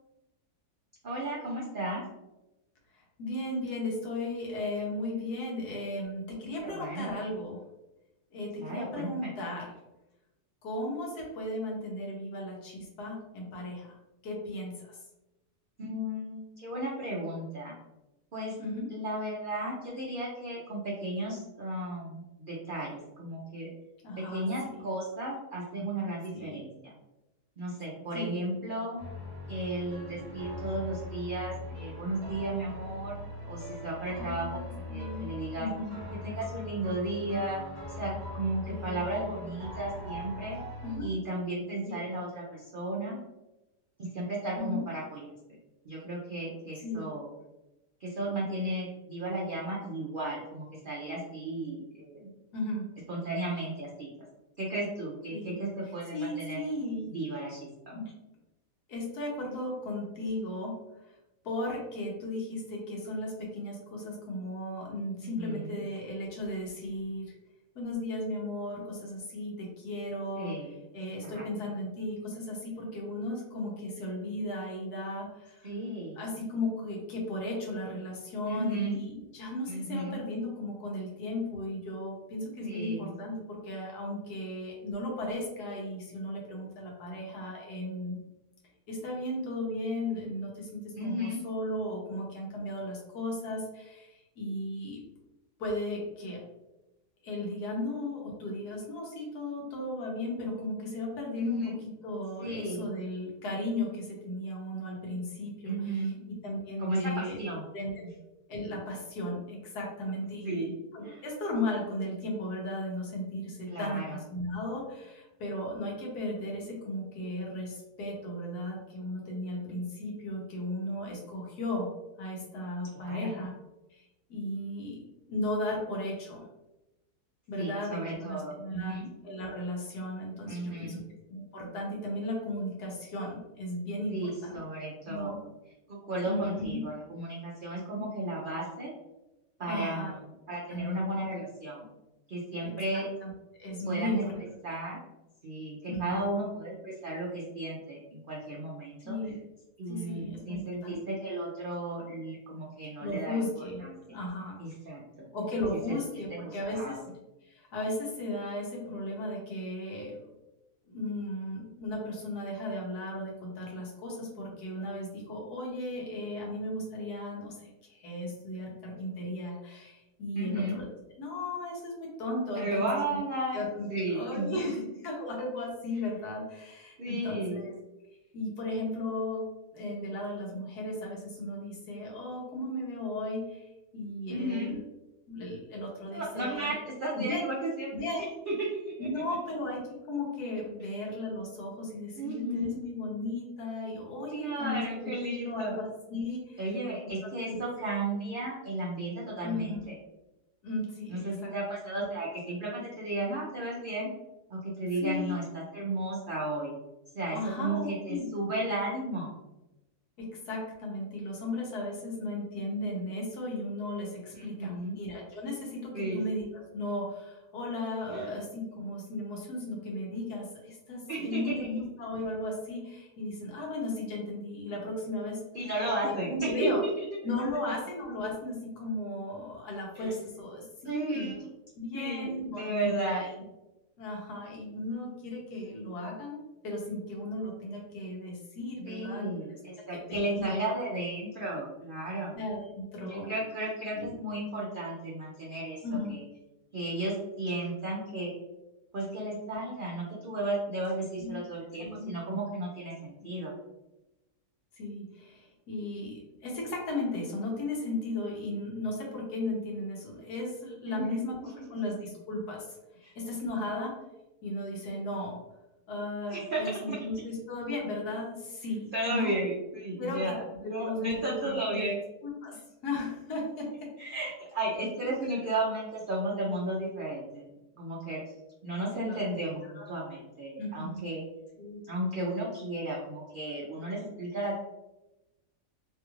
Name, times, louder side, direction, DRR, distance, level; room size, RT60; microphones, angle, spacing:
voice 1, 1.0-2.0 6.6-7.1 8.6-9.3 15.8-17.7 18.3-18.6 18.9-23.7 24.2-26.9 27.6-29.0 29.5-33.1 33.5-35.7 36.2-37.6 38.0-40.6 41.0-43.2 44.0-45.6 45.8-47.3 48.0-52.3 53.1-54.1 54.6-56.6 57.1-58.0 65.2-65.8 70.4-70.8 71.2-71.5 75.6-76.2 78.5-79.0 79.7-80.2 82.6-83.1 91.0-91.4 101.4-101.8 102.4-102.9 105.6-106.2 106.8-107.7 110.4-110.7 111.0-111.2 113.7-114.2 122.9-123.3 127.6-129.1 130.5-131.0 134.1-135.5 135.9-138.9 139.6-140.2 140.5-141.9 142.3-143.1 143.9-145.0 145.4-149.2 149.8-153.4 153.8-154.2 154.6-155.3 155.9-157.0 170.4-170.8 172.5-173.6 173.9-174.8 177.0-177.7 184.3-184.7 186.1-188.1 188.5-189.2 192.2-192.8 194.3-195.8 196.6-199.9 201.1-204.1 204.5-206.7 207.1-209.4 214.3-215.0 215.9-216.3 218.1-218.3 221.1-221.5 225.5-226.9 230.0-230.1 230.8-231.5 231.9-233.3 238.8-242.4 243.0-246.2 246.7-248.3 248.9-253.5 260.9-261.2 263.0-263.1 266.3-267.0 268.9-272.0 274.0-277.5 277.8-278.2 278.6-281.2 281.8-284.6, right 1 dB, 65° right, -4 dB, 0.5 m, -34 dB
voice 2, 2.9-7.6 8.3-9.7 10.6-13.9 14.2-14.9 18.6-18.9 24.0-24.4 26.3-26.6 28.1-28.3 34.1-35.3 35.6-35.9 38.7-39.0 40.8-41.1 41.8-41.9 44.6-44.8 46.8-47.1 52.5-52.9 55.3-55.5 56.1-57.1 57.9-58.1 58.9-60.8 61.4-67.3 67.7-70.6 70.9-75.7 76.2-88.2 88.9-95.0 95.6-96.4 97.2-101.7 102.0-107.4 107.7-107.9 108.5-110.6 110.9-121.9 122.2-123.5 123.9-125.0 125.3-126.4 127.5-129.0 129.2-131.0 131.3-134.6 135.1-135.4 136.3-136.8 139.7-140.1 140.7-141.0 143.2-144.3 145.9-146.3 149.0-149.3 149.9-150.9 153.0-154.6 155.3-157.0 157.4-160.2 160.9-170.9 171.2-172.9 173.5-177.7 178.3-179.5 179.7-183.6 183.9-184.8 185.3-186.7 187.1-187.4 187.9-188.3 189.0-196.6 197.0-197.6 199.4-199.8 200.6-201.5 205.0-205.4 207.3-208.3 210.2-216.4 216.7-225.4 226.0-226.8 227.2-231.3 231.8-233.3 234.0-236.4 236.6-239.2 240.1-240.5 242.3-243.3 244.0-244.1 245.8-246.2 251.2-251.4 251.8-252.1 254.8-262.6 263.0-264.0 264.4-265.4 265.9-269.4 270.0-270.4 270.8-271.9 272.2-272.6 272.8-273.9 275.0-275.1 278.9-279.2 279.8-279.9 280.6-281.0 281.6-281.8, left 1 dB, 85° left, -2 dB, 1.4 m, -35 dB
sound 1, 29.0-41.0, left 2 dB, 45° right, 1.3 m, -41 dB
3.3 x 2.4 x 3.0 m, 0.98 s
omnidirectional pair, 1.6 m